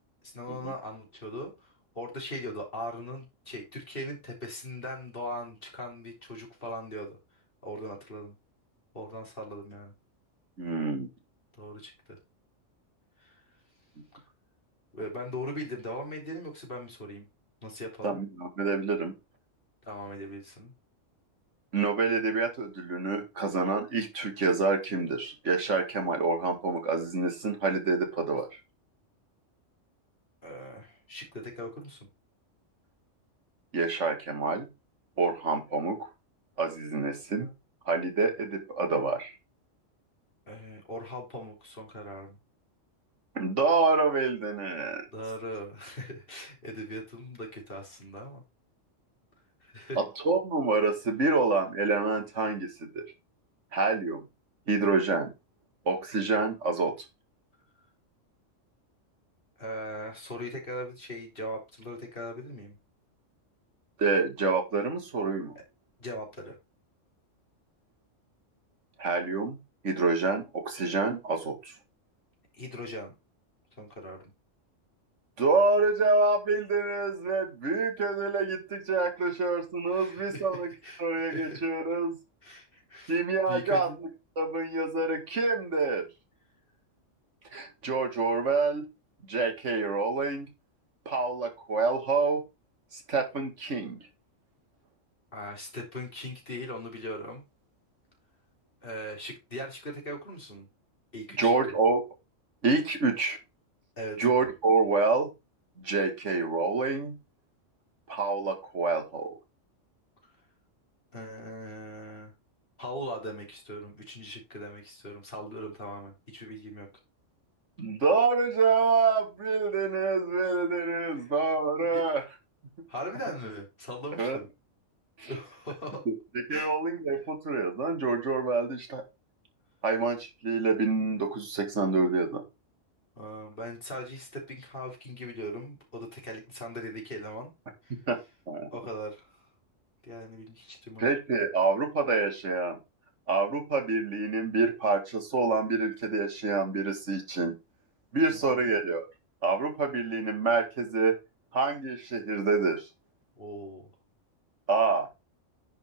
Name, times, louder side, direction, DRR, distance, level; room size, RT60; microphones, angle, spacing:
voice 1, 0.2-7.2 7.6-8.3 8.9-9.9 11.6-12.2 13.2-13.3 14.9-17.3 17.6-18.2 19.8-20.7 30.4-32.0 40.5-42.4 45.1-48.4 49.6-50.0 59.6-62.8 66.0-66.6 72.6-73.1 73.8-74.3 79.9-81.7 82.4-83.2 83.5-84.0 95.3-97.4 98.8-100.7 101.1-101.5 104.0-104.2 111.1-112.3 112.8-116.9 121.1-121.3 121.9-122.0 122.9-124.5 125.3-126.0 126.5-126.8 133.2-137.5 137.8-138.0 138.7-139.4 140.0-141.1 148.3-148.7 153.4-153.9, equal, 45° left, 1 dB, 3.6 m, -40 dB
voice 2, 10.6-11.1 18.0-19.1 21.7-28.5 33.7-34.7 35.2-36.1 36.6-37.5 37.9-39.3 43.4-45.0 50.0-53.1 53.7-54.2 54.7-55.3 55.9-56.9 64.0-65.5 69.0-69.6 69.8-71.7 75.4-80.7 81.0-82.2 83.1-83.9 84.4-86.1 87.5-88.9 89.3-90.5 91.1-92.4 92.9-94.0 101.4-102.0 102.6-103.4 104.2-105.3 105.8-107.2 108.1-109.4 117.8-122.2 124.2-124.4 125.2-125.4 126.1-126.2 126.5-129.0 129.8-132.4 138.1-138.2 138.5-138.7 141.0-142.8 143.3-147.5 148.1-149.1 149.4-151.2 151.5-152.9 154.7-155.1, right 4 dB, 70° right, 5 dB, 2.2 m, -27 dB
10.0 x 5.3 x 4.5 m, 0.24 s
omnidirectional pair, 1.3 m